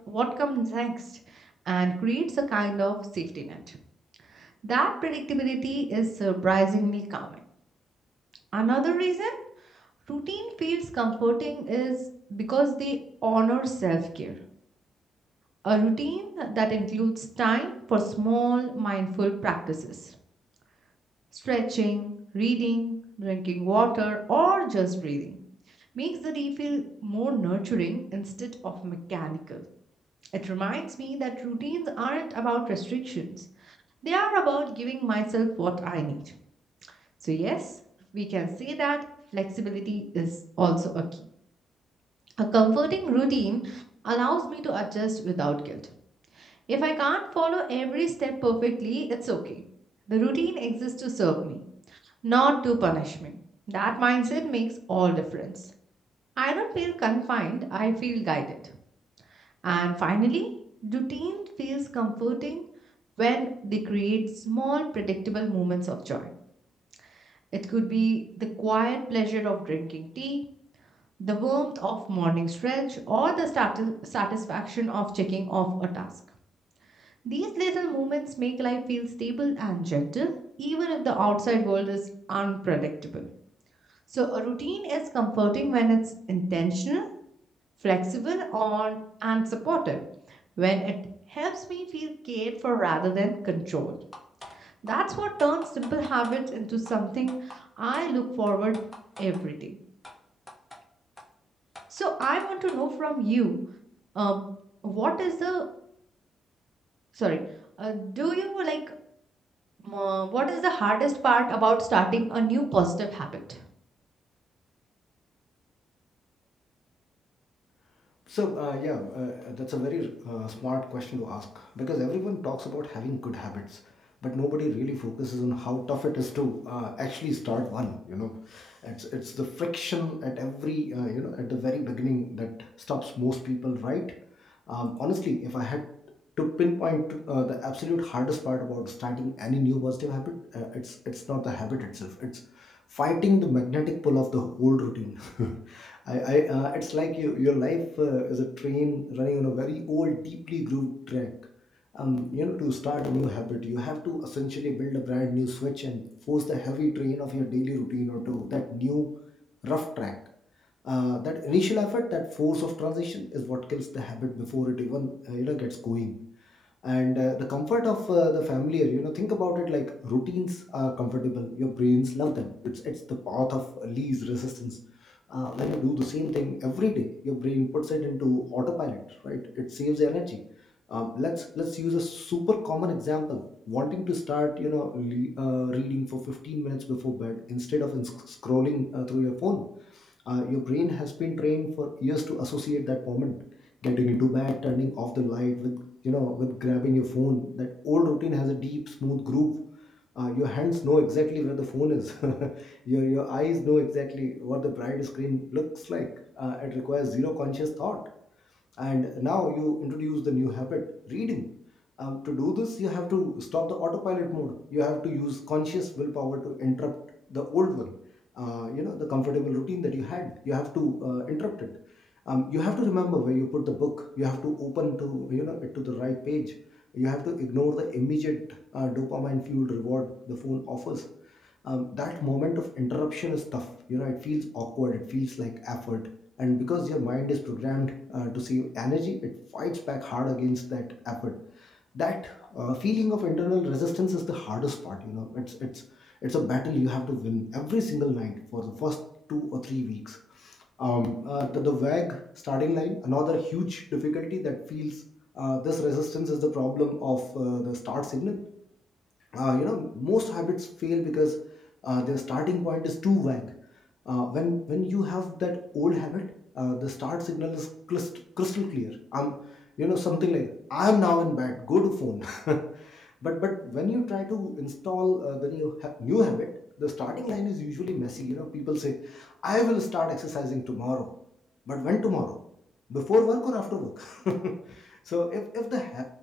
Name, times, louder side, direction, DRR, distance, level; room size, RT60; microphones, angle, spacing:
voice 1, 0.1-0.9 1.3-3.8 4.3-7.3 8.5-9.4 10.1-12.0 12.3-14.4 15.6-20.1 21.4-25.4 25.9-29.6 30.3-33.7 34.0-36.2 37.2-37.6 38.1-39.0 39.3-40.3 40.6-41.2 42.4-45.8 46.4-49.6 50.1-51.6 52.2-53.3 53.7-55.6 56.4-58.8 59.6-60.5 60.8-62.6 63.2-66.2 67.7-70.4 71.2-76.1 77.2-80.3 80.6-82.0 82.3-83.1 84.1-86.0 86.3-87.1 87.8-90.0 90.3-90.9 91.3-93.9 94.6-98.8 99.2-99.6 101.9-103.6 104.1-104.4 104.8-105.6 107.2-107.4 107.8-108.9 109.8-113.6, right 3 dB, 60° right, 5 dB, 0.4 m, -27 dB
sound 1, 94.1-94.6 94.9-95.0 95.4-96.4 96.8-96.9 97.3-97.6 97.9-98.1 98.5-99.4 100.0-100.1 100.5-100.8 101.2-101.3 101.7-102.9, left 1 dB, 10° left, 0.6 m, -44 dB
voice 2, 118.3-123.8 124.2-134.0 134.4-135.8 136.4-142.3 142.6-151.3 151.9-156.0 156.3-159.1 159.6-160.1 160.8-166.1 166.8-172.9 173.3-174.8 175.0-179.0 179.2-180.4 180.9-183.4 183.7-189.6 190.0-193.3 193.8-199.6 200.2-206.1 206.4-208.0 208.8-211.4 212.0-216.9 217.3-217.9 218.4-221.7 222.3-226.5 226.9-228.4 228.7-231.0 231.6-236.0 236.4-249.0 249.3-255.0 255.3-258.4 259.3-261.4 261.8-263.5 264.1-266.2 266.5-268.1 268.4-276.5 276.8-281.1 281.7-282.3 282.9-286.0, left 2 dB, 70° left, 3 dB, 0.4 m, -28 dB
2.7 x 2.0 x 2.3 m, 0.70 s
cardioid pair, 100°, 0 cm